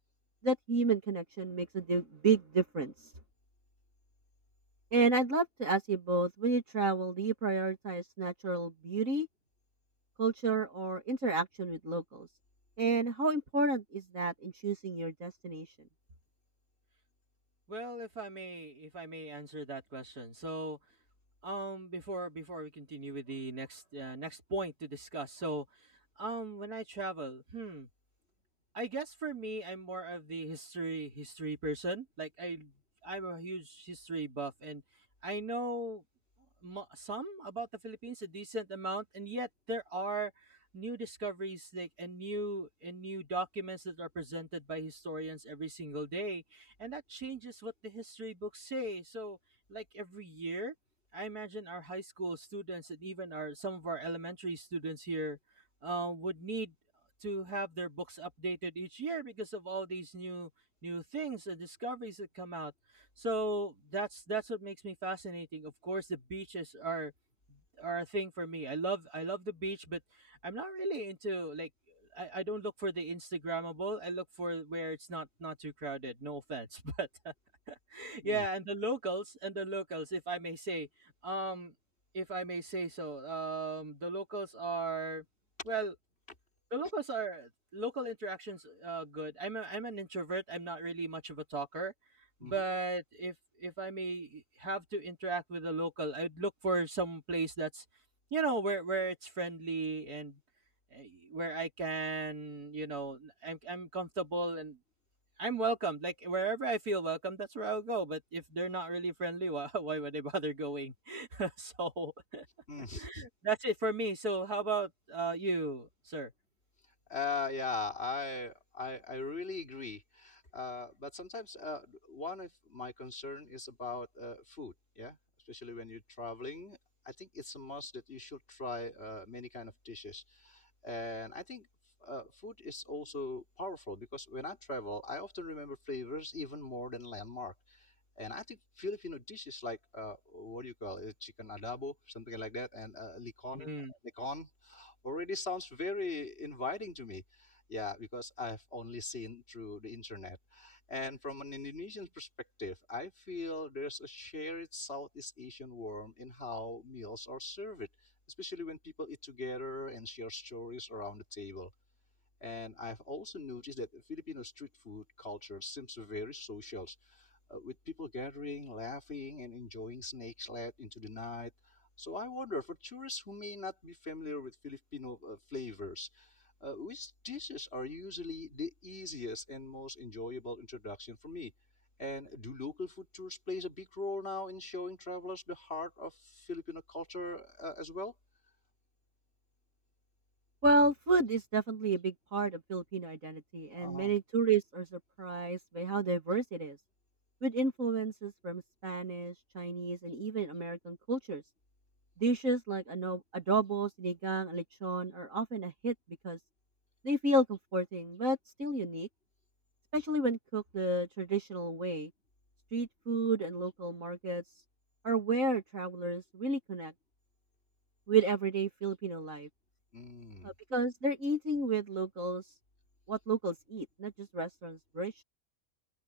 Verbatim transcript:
That human connection makes a di- big difference. And I'd love to ask you both, when you travel, do you prioritize natural beauty, culture, or interaction with locals? And how important is that in choosing your destination? Well, if I may, if I may answer that question. So, um, before before we continue with the next uh, next point to discuss. So, um, when I travel, hmm, I guess for me, I'm more of the history history person. Like I, I'm a huge history buff, and I know mo- some about the Philippines, a decent amount, and yet there are new discoveries like and new and new documents that are presented by historians every single day, and that changes what the history books say. So, like every year, I imagine our high school students and even our some of our elementary students here uh, would need to have their books updated each year because of all these new new things and discoveries that come out. So that's that's what makes me fascinating. Of course, the beaches are are a thing for me. I love I love the beach, but I'm not really into like I, I don't look for the Instagrammable. I look for where it's not not too crowded. No offense, but Yeah. yeah, and the locals and the locals, if I may say, um, if I may say so, um, the locals are well the locals are local interactions uh good. I'm a, I'm an introvert. I'm not really much of a talker, Mhm. but if if I may have to interact with a local, I'd look for some place that's you know where where it's friendly and uh, where I can you know I'm I'm comfortable and I'm welcome. Like wherever I feel welcome, that's where I'll go. But if they're not really friendly, why why would I bother going? So Mm. that's it for me. So how about uh you, sir? Uh, yeah, I, I I really agree. Uh, but sometimes uh, one of my concern is about uh, food. Yeah, especially when you're traveling. I think it's a must that you should try uh, many kind of dishes. And I think uh, food is also powerful because when I travel, I often remember flavors even more than landmark. And I think Filipino dishes like uh, what do you call it, chicken adabo, something like that, and uh, licon, Mm, licon, already sounds very inviting to me. Yeah, because I've only seen through the internet. And from an Indonesian perspective, I feel there's a shared Southeast Asian warmth in how meals are served, especially when people eat together and share stories around the table. And I've also noticed that Filipino street food culture seems very social, uh, with people gathering, laughing, and enjoying snakes led into the night. So I wonder, for tourists who may not be familiar with Filipino uh, flavors, uh, which dishes are usually the easiest and most enjoyable introduction for me? And do local food tours plays a big role now in showing travelers the heart of Filipino culture uh, as well? Well, food is definitely a big part of Filipino identity, and Uh, many tourists are surprised by how diverse it is, with influences from Spanish, Chinese, and even American cultures. Dishes like ano- adobo, sinigang, and lechon are often a hit because they feel comforting but still unique, especially when cooked the traditional way. Street food and local markets are where travelers really connect with everyday Filipino life uh, mm, because they're eating with locals what locals eat, not just restaurants version.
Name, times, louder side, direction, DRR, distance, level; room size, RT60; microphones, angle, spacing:
voice 1, 0.4-3.1 4.9-9.3 10.2-12.3 12.8-15.7 190.6-196.8 197.4-201.4 202.2-205.9 206.2-206.4 207.0-209.1 209.9-212.1 212.7-214.4 215.0-216.9 218.1-219.5 220.4-222.5 223.1-225.2, right 3 dB, 60° right, 3.5 m, -31 dB
voice 2, 17.7-20.8 21.4-25.6 26.2-27.9 28.7-32.7 33.0-34.8 35.2-36.0 36.6-40.3 40.7-49.4 49.7-50.7 51.1-55.4 55.8-56.7 57.2-60.5 60.8-62.7 63.2-67.1 67.5-70.0 70.3-71.7 72.1-77.3 77.7-80.9 81.2-81.7 82.1-85.2 85.7-85.9 86.7-91.9 92.4-97.8 98.3-100.4 100.9-104.8 105.4-112.5 113.0-116.3 143.5-143.9, right 2 dB, 85° right, 5.0 m, -37 dB
voice 3, 112.7-113.3 117.1-125.2 125.5-126.8 127.1-131.7 132.0-157.9 158.4-161.7 162.4-176.3 176.6-181.5 182.0-188.1 193.7-194.1 219.9-220.5, left 2 dB, 40° left, 4.1 m, -41 dB
open air
omnidirectional pair, 1.6 m